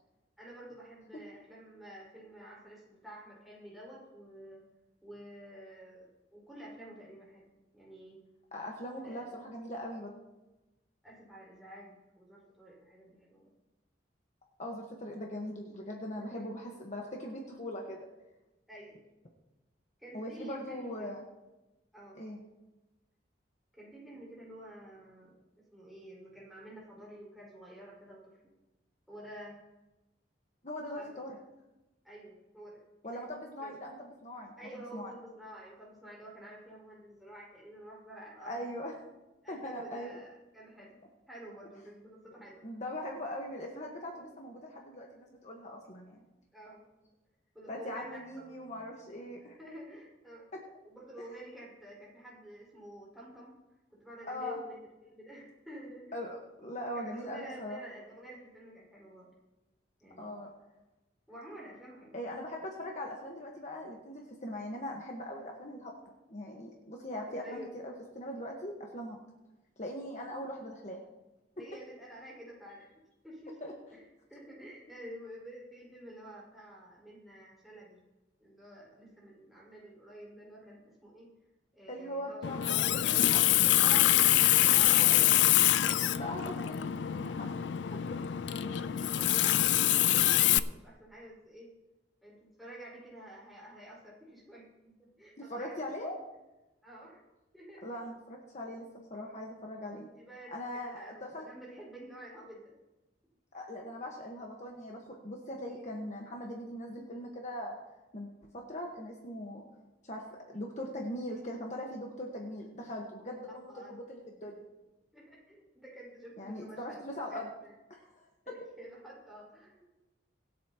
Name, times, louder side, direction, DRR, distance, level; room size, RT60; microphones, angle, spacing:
voice 1, 0.4-4.6 5.0-8.2 9.0-9.3 11.0-13.5 16.2-16.5 18.7-19.0 20.0-21.1 21.9-22.2 23.7-25.4 25.7-28.5 29.1-29.6 30.9-31.1 32.0-32.8 33.1-33.2 33.6-33.7 34.6-38.6 39.4-41.0 41.3-42.6 46.5-46.8 47.5-48.6 49.4-50.5 50.8-53.5 53.9-56.1 56.9-59.3 60.0-60.3 61.3-62.4 67.3-67.7 71.5-74.0 74.3-78.0 78.4-81.3 81.7-82.9 84.5-85.5 85.8-86.2 88.5-91.7 92.2-95.9 96.8-97.2 97.5-97.8 100.2-102.7 103.8-103.9 113.7-113.9 115.1-117.0 117.3-117.7 118.4-119.8, equal, ahead, -6 dB, 4.8 m, -50 dB
voice 2, 8.5-10.1 14.6-18.1 20.1-21.2 22.1-22.4 30.6-31.4 33.0-34.5 34.9-35.1 38.5-38.9 39.5-40.2 42.6-46.3 47.7-49.6 50.5-50.6 54.3-54.6 56.1-57.8 60.2-60.5 62.1-65.9 66.3-69.2 69.8-71.0 73.6-73.7 81.9-84.1 84.6-85.1 86.1-87.5 87.9-88.2 95.4-96.2 97.8-100.1 100.5-101.4 103.5-107.8 108.1-108.3 108.5-109.6 110.0-110.2 110.5-114.5 116.4-117.5 117.9-118.3, left 1 dB, 40° left, 0 dB, 1.3 m, -41 dB
Water tap faucet, 82.4-90.6, left 13 dB, 75° left, 0.4 m, -25 dB
25.0 x 8.4 x 3.0 m, 1.0 s
head